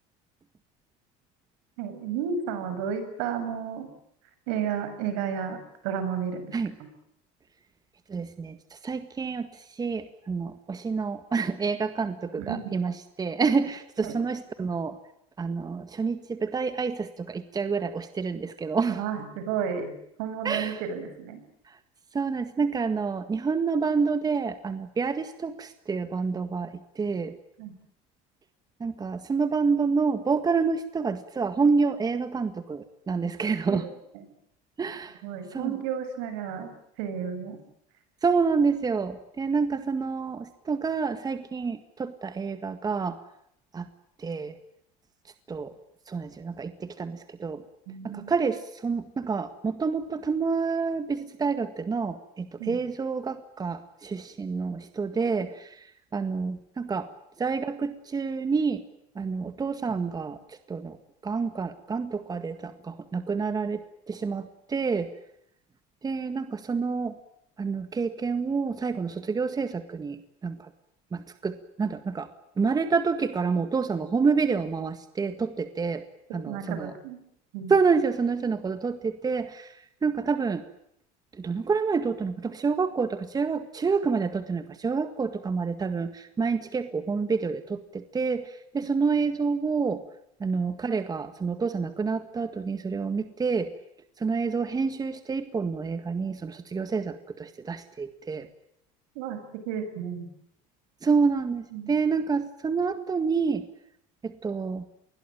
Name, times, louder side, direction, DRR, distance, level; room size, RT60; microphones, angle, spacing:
voice 1, 1.8-3.9 4.5-6.5 12.4-12.6 14.0-14.2 18.9-21.4 27.6-27.7 33.7-33.8 34.1-34.2 35.2-36.7 37.0-37.6 47.9-48.3 52.6-52.8 76.5-77.2 77.5-77.7 99.2-99.4 99.7-100.3 101.7-102.0, right 7 dB, 75° right, 9 dB, 7.0 m, -32 dB
voice 2, 8.1-15.0 15.4-19.0 20.4-20.8 22.1-27.4 28.8-33.8 34.8-35.2 35.5-35.7 38.2-43.2 43.7-43.9 44.2-44.5 45.5-45.7 46.1-47.6 48.0-55.9 56.1-57.1 57.4-58.8 59.2-61.0 61.2-65.1 66.0-67.1 67.6-70.7 71.1-72.3 72.6-76.0 76.3-76.9 77.7-80.7 81.4-90.0 90.4-93.7 94.2-98.5 101.0-103.6 104.2-104.8, right 5 dB, 20° right, 10 dB, 1.8 m, -28 dB
28.0 x 21.5 x 9.0 m, 0.74 s
supercardioid pair, 115°, 18 cm